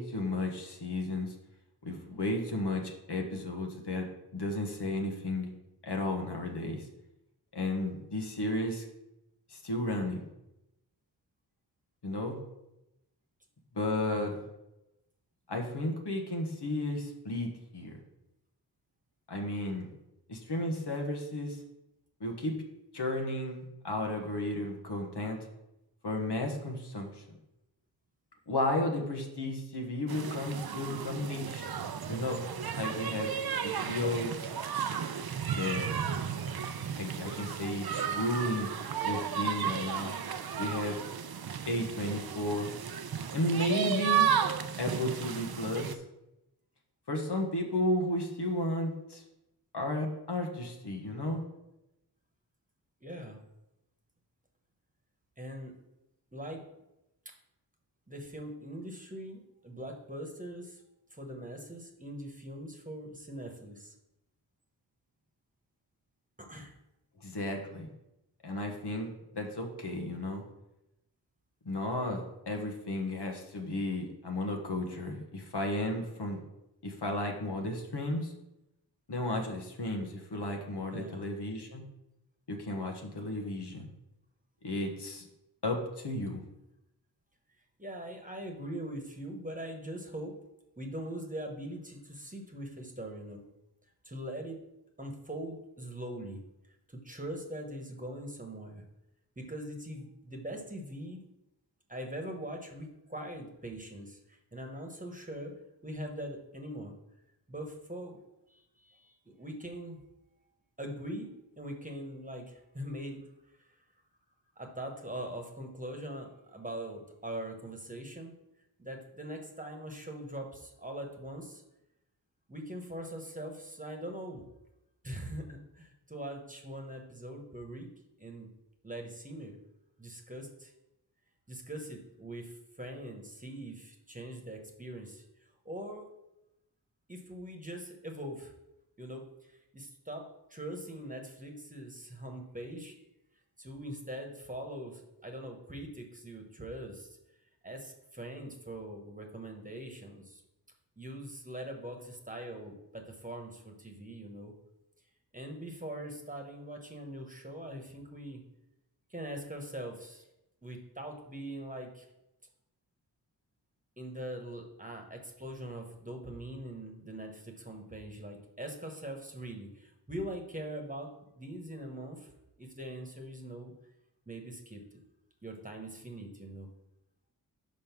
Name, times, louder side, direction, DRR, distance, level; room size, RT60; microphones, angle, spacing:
voice 1, 0.0-1.3 1.8-5.5 5.8-6.9 7.5-8.8 9.5-10.2 12.0-12.4 13.7-14.4 15.5-18.0 19.3-19.9 20.3-21.6 22.2-22.5 22.9-25.4 26.0-27.2 28.5-31.7 32.1-32.4 32.8-33.3 33.6-34.4 35.5-36.0 37.0-38.7 39.0-40.1 40.6-41.0 41.7-42.7 43.3-44.3 44.8-46.0 47.1-49.2 49.7-51.4 67.2-67.9 68.4-70.4 71.6-76.4 76.8-78.3 79.1-81.8 82.5-83.9 84.6-85.3 85.6-86.4, left 1 dB, 75° left, 2 dB, 1.2 m, -33 dB
voice 2, 14.2-14.5 53.0-53.4 55.4-55.8 56.3-56.6 58.1-60.8 61.1-63.9 66.4-66.7 80.9-81.2 87.8-90.3 90.8-93.4 94.0-94.6 95.0-96.4 96.9-98.9 99.4-101.2 101.9-105.5 105.8-106.9 107.5-108.2 108.5-110.0 110.8-113.3 113.6-113.7 114.6-118.3 118.8-121.6 122.5-124.4 125.0-127.9 128.2-128.5 128.8-129.6 130.0-130.7 131.5-135.2 135.6-136.1 137.1-138.5 139.0-143.0 143.6-147.1 147.6-150.4 151.0-154.5 155.3-158.4 159.1-160.2 160.6-162.1 164.0-171.1 171.3-172.3 172.6-173.7 174.3-174.8 175.4-176.7, right 1 dB, 20° right, 3 dB, 1.2 m, -42 dB
sound 1, 30.1-46.0, right 8 dB, 65° right, 0.5 m, -33 dB
5.4 x 5.1 x 5.9 m, 0.90 s
wide cardioid pair, 65°, 41 cm